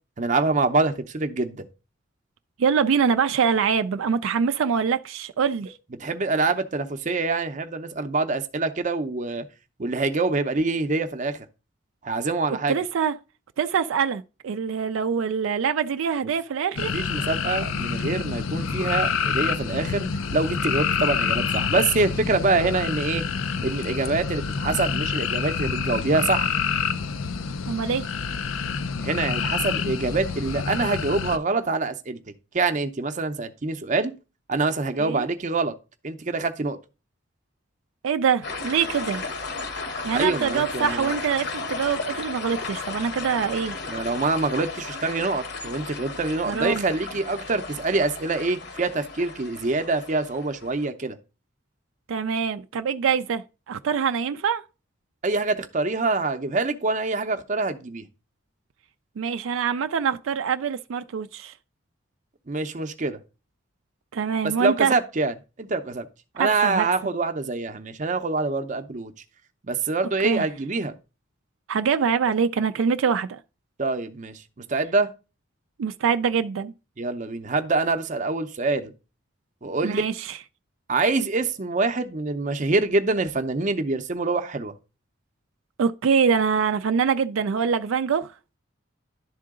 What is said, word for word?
هنلعبها مع بعض، هتبسطك جدا. يلا بينا، انا بعشق الالعاب، ببقى متحمسه ما اقولكش، قولي. بتحب الالعاب التنافسيه؟ يعني هنفضل نسال بعض اسئله كده و... واللي هيجاوب هيبقى ليه هديه في الاخر، هعزمه على كنت حاجه. لسه كنت لسه اسالك ال- لو اللعبه دي ليها هدايا في بص، الاخر. مفيش مسابقه من غير ما يكون فيها هديه في الاخر. لو جبت جاوبت طبعا اجابات صح، بس هي الفكره بقى هنا ان ايه، ان الاجابات اللي بتتحسب مش الاجابات اللي بتجاوبيها صح. امال ايه؟ هنا هيتحسب الاجابات اللي انا هجاوبها غلط على اسئلتك. يعني انت مثلا سالتيني سؤال، انا مثلا هجاوب اوكي. عليكي غلط، انت كده خدتي نقطه. ايه ده؟ ليه كده؟ يعني انا ايوه كنت ما اجاوب انت صح يعني، وانت افرض تجاوب، افرض ما غلطتش، طب انا كده ايه؟ يعني لو ما ما غلطتش مش تاخدي نقط، وانت غلطت تاخدي نقط. ده حرام. يخليكي اكتر تسالي اسئله ايه فيها تفكير ك- زياده، فيها صعوبه شويه كده. تمام، طب ايه الجايزه؟ اختارها انا، ينفع؟ اي حاجه تختاريها هجيبها لك، وانا اي حاجه اختارها هتجيبيها. ماشي، انا عامه اختار ابل سمارت ووتش. مش مشكله. تمام، بس لو وانت؟ كسبت، يعني انت لو كسبتي انا هكسب هكسب. هاخد واحده زيها. ماشي، انا هاخد واحده برضه ابل ووتش، بس برضه ايه اوكي، هتجيبيها. هجيبها، عيب عليك، انا كلمتي واحده. طيب ماشي، مستعده؟ مستعده جدا. يلا بينا، هبدا انا بسال اول سؤال واقول لك. ماشي. عايز اسم واحد من المشاهير جدا، الفنانين اللي بيرسموا لوح حلوه. اوكي، ده انا انا فنانه جدا، هقول لك فان جوخ.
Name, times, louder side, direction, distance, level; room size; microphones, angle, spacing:
voice 1, 0.2-1.6 6.0-9.4 9.8-11.4 12.0-12.8 16.8-23.2 23.6-26.5 29.0-32.2 32.5-34.1 34.5-35.7 36.0-36.8 40.1-41.1 43.9-51.2 55.2-58.0 62.5-63.2 64.4-66.1 66.3-69.1 69.6-70.9 73.8-75.1 77.0-78.9 79.6-80.0 80.9-84.7, right 3 dB, 40° right, 0.6 m, -25 dB
voice 2, 2.6-5.8 12.7-13.1 13.6-16.9 27.7-28.1 35.0-35.3 38.0-39.2 40.0-43.8 46.5-46.9 52.1-54.6 59.2-61.5 64.1-64.9 66.4-66.9 70.2-70.5 71.7-73.4 75.8-76.7 79.8-80.4 85.8-88.3, right 6 dB, 80° right, 0.4 m, -24 dB
sound 1, 16.8-31.4, left 6 dB, 85° left, 0.5 m, -27 dB
sound 2, 38.4-50.9, left 4 dB, 55° left, 1.0 m, -34 dB
11.0 x 3.8 x 3.6 m
head